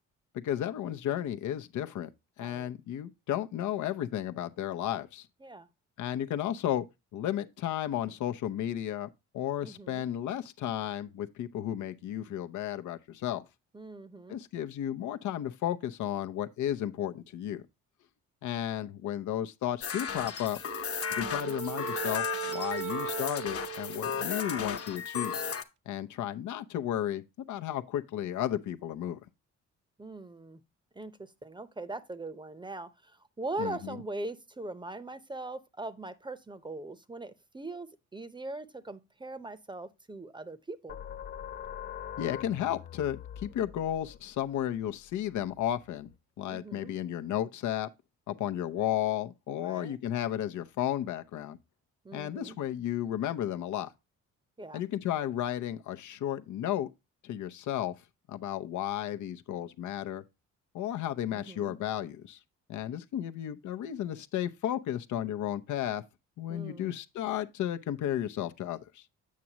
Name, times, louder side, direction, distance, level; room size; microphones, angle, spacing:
voice 1, 0.3-2.1 2.4-5.3 6.0-6.9 7.1-9.1 9.3-13.4 14.3-17.6 18.4-20.6 21.1-25.4 25.9-27.2 27.5-29.2 33.6-34.0 42.2-46.1 46.4-47.9 48.3-51.6 52.1-53.9 54.7-56.9 57.2-57.9 58.3-60.2 60.7-62.4 62.7-66.0 66.4-69.0, left 11 dB, 75° left, 0.7 m, -33 dB
voice 2, 9.6-10.1 13.7-14.4 21.2-21.5 30.0-30.6 30.9-41.0 46.5-46.9 49.6-50.0 52.0-52.6 54.6-54.8 61.3-61.8 66.5-67.0, right 2 dB, 15° right, 0.8 m, -41 dB
sound 1, 19.8-25.6, left 8 dB, 50° left, 1.1 m, -35 dB
Wind instrument woodwind instrument, 20.6-25.1, right 20 dB, 80° right, 0.5 m, -39 dB
sound 2, 40.9-46.2, left 9 dB, 35° left, 0.4 m, -44 dB
8.4 x 6.2 x 2.8 m
cardioid pair, 90°, 30 cm